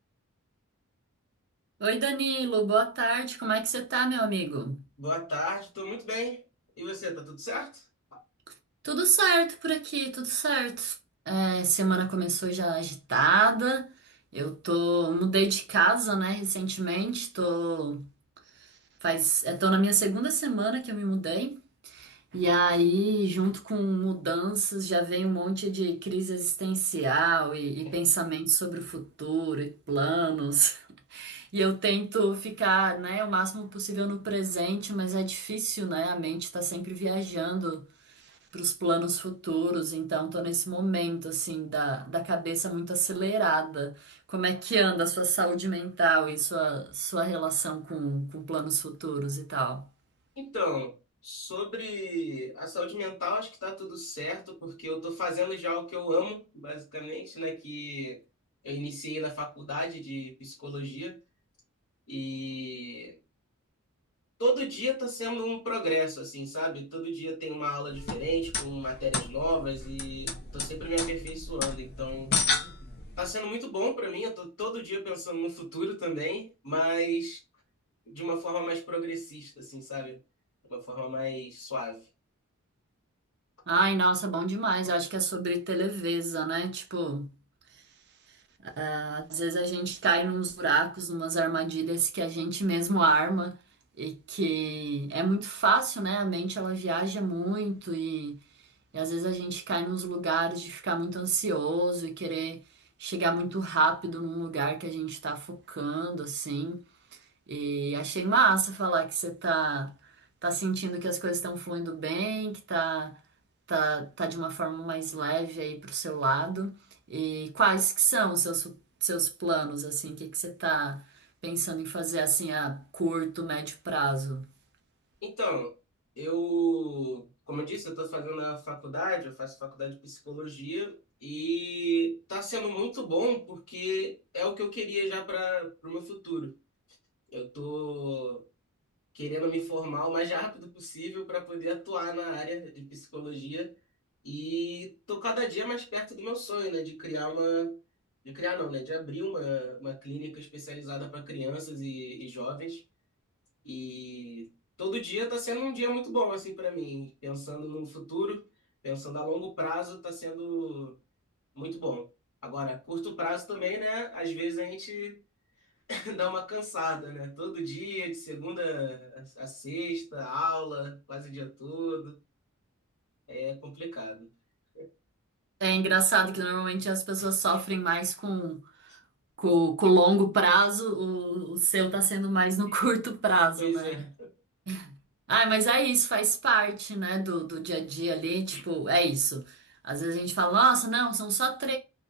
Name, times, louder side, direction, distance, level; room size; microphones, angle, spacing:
voice 1, 1.8-4.8 8.8-10.9 11.3-13.9 14.3-18.1 19.0-21.6 21.8-30.9 31.1-37.8 38.5-49.9 83.7-87.3 88.8-93.6 94.0-98.4 98.9-102.6 103.0-106.8 107.5-109.9 110.4-113.2 113.7-116.8 117.1-118.7 119.0-121.0 121.4-124.5 175.6-178.6 179.4-183.9 184.7-185.0 185.3-189.5 189.8-191.8, right 3 dB, 50° right, 0.5 m, -27 dB
voice 2, 5.0-6.4 6.8-7.8 27.8-27.9 50.4-51.0 51.2-58.2 58.6-61.2 62.1-63.2 64.4-72.3 73.2-77.4 78.1-80.2 80.7-82.0 125.2-125.7 126.2-136.5 137.3-138.4 139.1-143.7 144.2-147.8 148.2-152.8 153.6-154.5 154.8-158.4 158.8-160.9 161.6-162.0 162.4-165.2 165.9-172.1 173.3-174.3 174.7-174.9 183.6-184.3 188.5-188.6, equal, 85° left, 1.1 m, -33 dB
sound 1, 67.9-73.3, left 4 dB, 45° left, 0.6 m, -32 dB
2.3 x 2.1 x 2.6 m
head